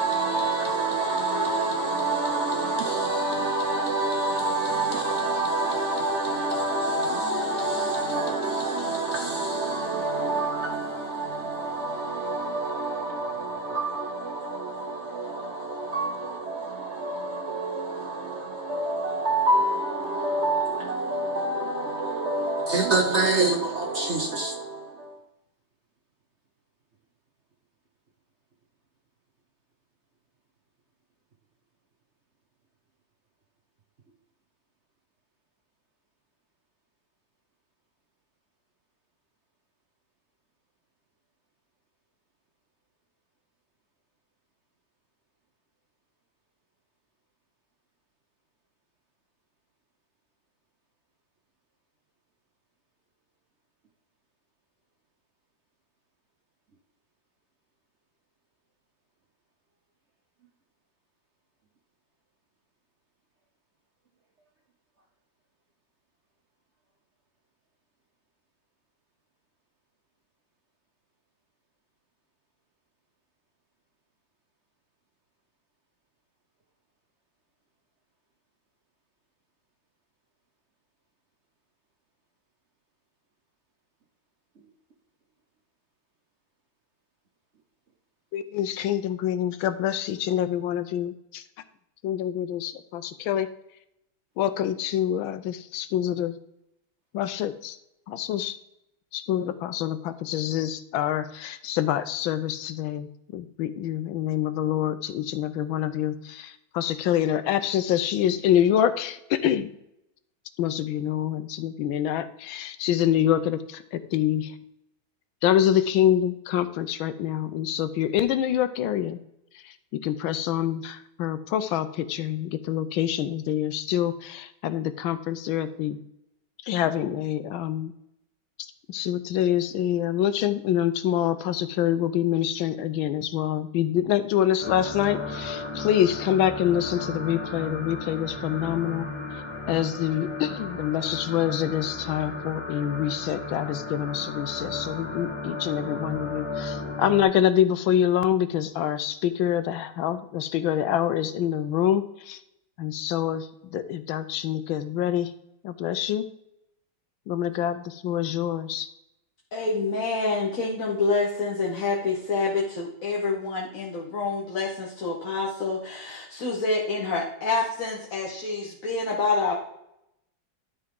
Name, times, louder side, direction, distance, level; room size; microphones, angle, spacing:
voice 1, 0.0-25.2, right 2 dB, 50° right, 0.9 m, -27 dB
voice 2, 88.3-91.4 92.0-93.5 94.4-96.4 97.1-97.8 98.1-98.6 99.1-109.7 110.6-114.5 115.4-119.2 119.5-119.7 120.0-126.0 126.6-127.9 128.6-139.1 139.7-152.4 152.8-155.3 155.6-156.3 157.3-158.9, left 11 dB, 80° left, 1.4 m, -26 dB
sound 1, 134.6-147.2, left 3 dB, 20° left, 1.0 m, -35 dB
voice 3, 159.5-169.5, left 3 dB, 45° left, 1.5 m, -27 dB
12.0 x 4.8 x 3.8 m
omnidirectional pair, 2.2 m